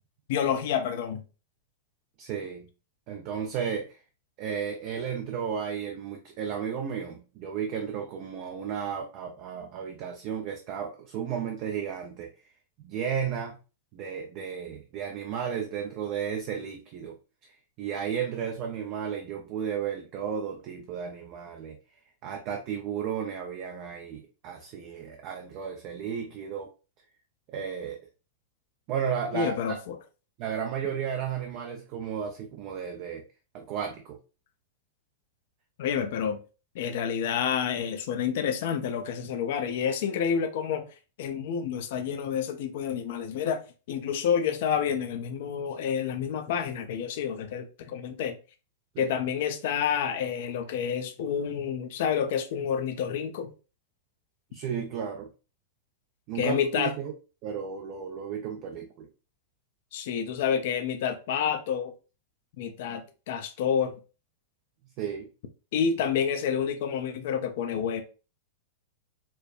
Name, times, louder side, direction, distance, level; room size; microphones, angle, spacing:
voice 1, 0.3-1.2 29.3-30.0 35.8-36.4 36.7-40.9 41.2-43.6 43.9-48.4 49.0-53.5 56.3-56.9 59.9-61.9 62.6-64.0 65.7-68.0, left 7 dB, 60° left, 0.5 m, -29 dB
voice 2, 2.2-2.7 3.1-4.0 4.4-12.3 12.8-13.6 13.9-17.2 17.8-21.8 22.2-26.7 27.5-28.0 28.9-29.8 30.4-33.2 33.5-34.2 48.9-49.1 54.5-55.3 56.3-57.1 57.4-59.1 65.0-65.3, right 7 dB, 50° right, 0.6 m, -33 dB
4.4 x 2.2 x 2.5 m
hypercardioid pair, 105°, 0 cm